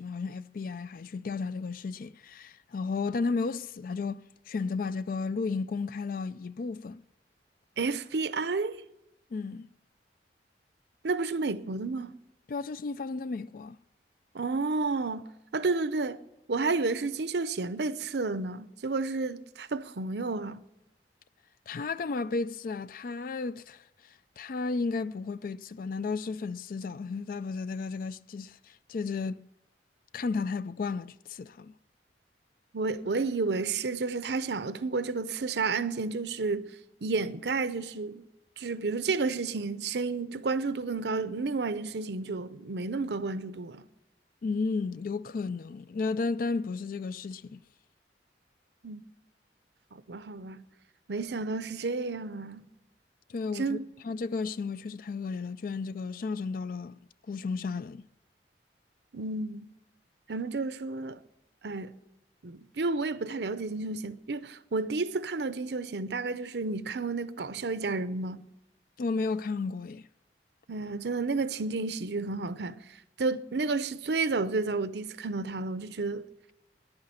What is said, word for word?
好像 F B I 还去调查这个事情，然后但他没有死，他就选择把这个录音公开了一部分。F B I？嗯，那不是美国的吗？对啊，这事情发生在美国。哦，啊，对对对，我还以为是金秀贤被刺了呢，结果是他的朋友啊。他干嘛被刺啊？他他应该不会被刺吧？难道是粉丝找他不是这个这个这这这看他太不惯了去刺他吗？我我以为是，就是他想要通过这个刺杀案件，就是掩盖，就是就是比如说这个事情声音就关注度更高，另外一件事情就没那么高关注度了。嗯，有可能，那但但不是这个事情。嗯，好吧，好吧，没想到是这样啊，对啊，我觉得真他这个行为确实太恶劣了，居然这个上升到了雇凶杀人。嗯，咱们就是说，哎，嗯，因为我也不太了解金秀贤，因为我第一次看到金秀贤，大概就是你看过那个《搞笑一家人》吗？我没有看过耶。哎呀，真的那个情景喜剧很好看，就那个是最早最早我第一次看到他了，我就觉得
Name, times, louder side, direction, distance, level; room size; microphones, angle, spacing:
voice 1, 0.0-7.0 9.3-9.7 12.5-13.8 21.7-23.8 24.4-29.5 30.1-31.7 44.4-47.6 53.3-53.8 54.0-57.0 57.3-58.1 69.0-70.1, left 4 dB, 50° left, 0.4 m, -33 dB
voice 2, 7.8-8.8 11.0-12.1 14.3-15.2 15.5-16.2 16.5-20.6 32.7-36.7 37.0-38.2 38.6-43.8 48.8-49.0 49.9-50.6 51.1-52.7 53.5-53.8 59.1-59.7 60.3-61.2 61.6-61.9 62.4-68.4 70.7-72.8 73.2-76.3, right 3 dB, 70° right, 0.7 m, -31 dB
10.5 x 9.6 x 9.0 m
head